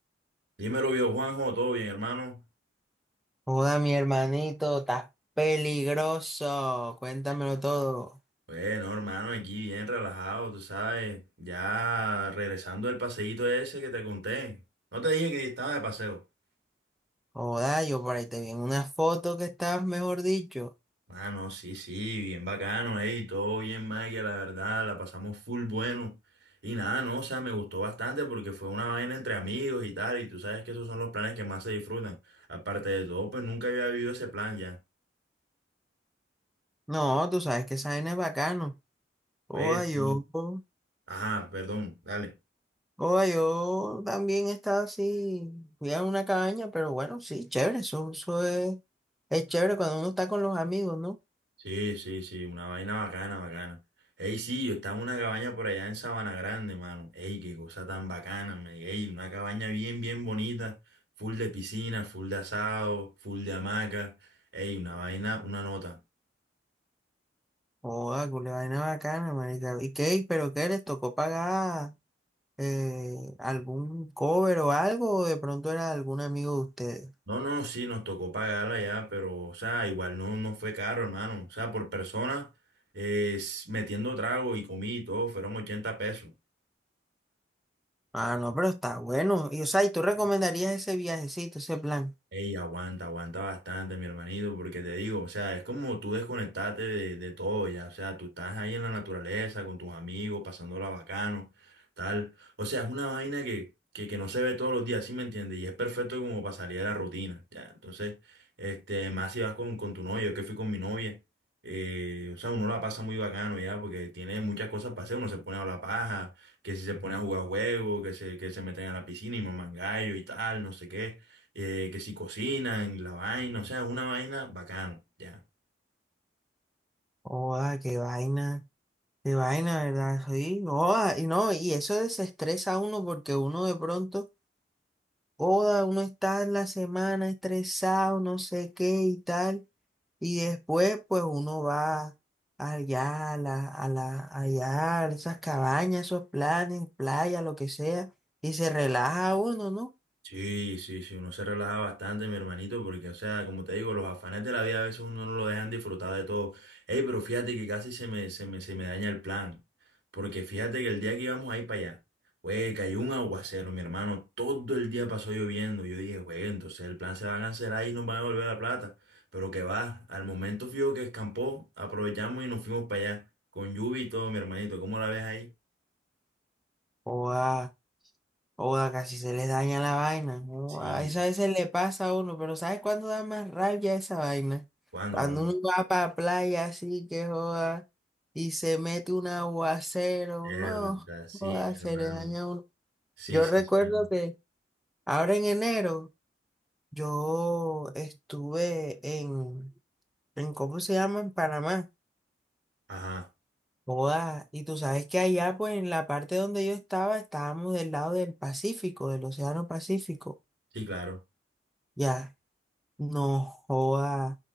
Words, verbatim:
Dímelo, viejo Juanjo, ¿todo bien, hermano? Joda, mi hermanito, estás peligroso. Cuéntamelo todo. Bueno, hermano, aquí bien relajado, tú sabes, ya regresando del paseíto ese que te conté. No te dije que estaba de paseo. Joda, yo por ahí te vi en una foto que estás, mejor dicho. Ah, no, sí, sí, bien bacano, ey, todo bien, Mike, la verdad, la pasamos full bueno. Y nada, no, o sea, me gustó bastante porque fue una vaina entre amigos y tal, y tú sabes que esos son los planes que más se disfrutan. Aparte de todo, pues nunca había vivido ese plan ya. No, tú sabes que esa vaina es bacano. Joda, Pues yo. sí. Ajá, perdón, dale. Joda, yo también estaba así. Fui a una cabaña, pero bueno, sí, chévere. Eso, eso es, es chévere cuando uno está con los amigos, ¿no? Sí, sí, sí, una vaina bacana, bacana. Ey, sí, yo estaba en una cabaña por allá en Sabana Grande, mano. Ey, qué cosa tan bacana, me. Ey, una cabaña bien, bien bonita, full de piscina, full de asado, full de hamaca. Ey, una vaina, una nota. Joda, culo, vaina bacana, marica. ¿Y qué? ¿Pero qué? ¿Les tocó pagar eh, algún cover o algo? ¿O de pronto era algún amigo de ustedes? No, no, sí, nos tocó pagarla ya, pero, o sea, igual no, no fue caro, hermano. O sea, por persona, eh, s- metiendo trago y comida y todo, fueron ochenta pesos. Ah, no, pero está bueno. Y o sea, ¿y tú recomendarías ese viajecito, ese plan? Ey, aguanta, aguanta bastante, mi hermanito, porque te digo, o sea, es como tú desconectarte de, de todo ya, o sea, tú estás ahí en la naturaleza con tus amigos, pasándola bacano, tal. O sea, es una vaina que, que, que no se ve todos los días, ¿sí me entiendes? Y es perfecto como pasaría la rutina, ya. Entonces, este, más si vas con, con tu novia, yo que fui con mi novia, eh, o sea, uno la pasa muy bacano ya, porque tiene muchas cosas para hacer, uno se pone a la paja, que si se pone a jugar juegos, que se, que se meten a la piscina y maman gallo y tal, no sé qué, eh, que si cocinan, la vaina, o sea, una vaina bacano, ya. Joda, qué vaina, qué vaina, ¿verdad? Sí, joda, y no, y eso desestresa a uno porque uno de pronto, joda, uno está en la semana estresado, no sé qué y tal, y después pues uno va allá a la, a la, allá a esas cabañas, esos planes, playa, lo que sea, y se relaja uno, ¿no? Sí, sí, sí, uno se relaja bastante, mi hermanito, porque, o sea, como te digo, los afanes de la vida a veces uno no lo dejan disfrutar de todo. Ey, pero fíjate que casi se me, se me, se me daña el plan, porque fíjate que el día que íbamos a ir para allá, güey, cayó un aguacero, mi hermano, todo el día pasó lloviendo. Yo dije, güey, entonces el plan se va a cancelar y nos van a volver la plata. Pero que va, al momento fijo que escampó, aprovechamos y nos fuimos para allá, con lluvia y todo, mi hermanito, ¿cómo la ves ahí? Joda. Joda, casi se les daña la vaina. Joda, eso a Sí, veces le pasa a uno, pero ¿sabes cuándo da más rabia esa vaina? ¿cuándo, Cuando uno cuándo? va para playa así que joda y se mete un aguacero, Es no, verdad, sí, joda, se le hermano. daña a uno. Sí, Yo sí, recuerdo sí. que ahora en enero yo estuve en, en ¿cómo se llama? En Panamá. Ajá. Joda, y tú sabes que allá, pues en la parte donde yo estaba, estábamos del lado del Pacífico, del Océano Pacífico. Sí, claro. Ya. No joda.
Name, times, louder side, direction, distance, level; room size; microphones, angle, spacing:
voice 1, 0.6-2.4 8.5-14.6 14.9-16.2 21.1-26.2 26.6-32.2 32.5-34.8 39.5-40.2 41.1-42.3 51.6-53.8 54.2-60.7 61.2-64.1 64.5-66.0 77.3-82.5 82.9-86.3 92.3-103.7 103.9-111.2 111.6-125.4 150.2-159.6 160.1-162.0 162.4-173.2 173.5-175.5 180.7-181.1 184.9-185.5 190.4-192.3 193.2-193.5 193.8-194.0 202.9-203.3 210.7-211.2, right 1 dB, 75° right, 2.1 m, -33 dB
voice 2, 3.5-5.1 5.4-8.1 17.3-20.7 36.9-38.7 39.5-40.6 43.0-48.8 49.3-51.2 67.8-71.9 72.6-77.1 88.1-92.1 127.3-128.6 129.2-134.3 135.4-139.6 140.2-142.1 142.6-148.1 148.4-149.9 177.1-177.7 178.6-184.6 185.1-187.8 188.4-191.0 191.4-192.6 193.3-194.3 195.1-196.1 197.0-199.7 200.4-201.9 203.9-210.3 212.0-212.3 213.0-214.4, equal, ahead, 0.4 m, -29 dB
6.1 x 4.2 x 3.7 m
head